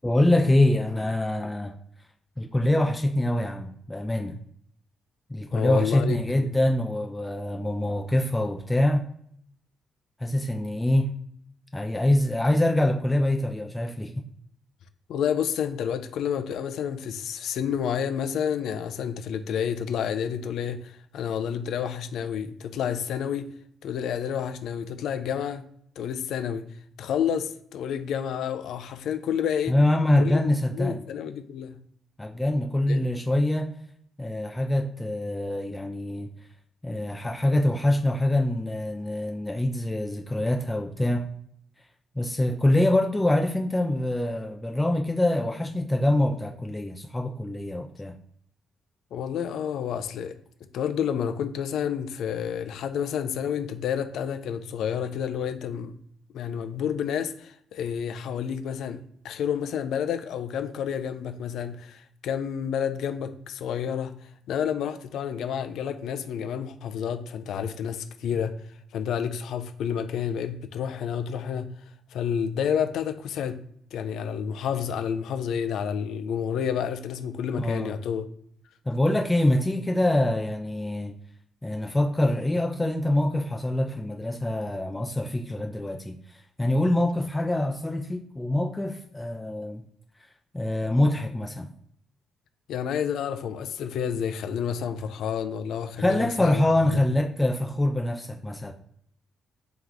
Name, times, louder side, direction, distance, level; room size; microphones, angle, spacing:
voice 1, 0.0-1.7 2.4-4.4 5.3-9.1 10.2-11.2 11.7-14.3 29.7-31.0 32.2-33.7 34.2-36.3 36.8-41.3 42.2-48.1 77.6-77.9 78.9-81.2 81.6-89.8 90.5-91.7 96.0-98.7, left 1 dB, 10° left, 0.4 m, -25 dB
voice 2, 5.5-6.5 15.1-23.5 23.8-25.6 26.0-26.7 27.0-29.7 30.2-30.4 30.7-31.8 32.9-33.1 49.1-50.3 50.7-55.9 56.3-64.1 64.5-68.5 68.9-71.7 72.1-73.6 73.9-78.3 92.7-96.6 96.9-97.0, left 8 dB, 75° left, 0.4 m, -29 dB
3.3 x 2.9 x 3.9 m
cardioid pair, 90°, 0 cm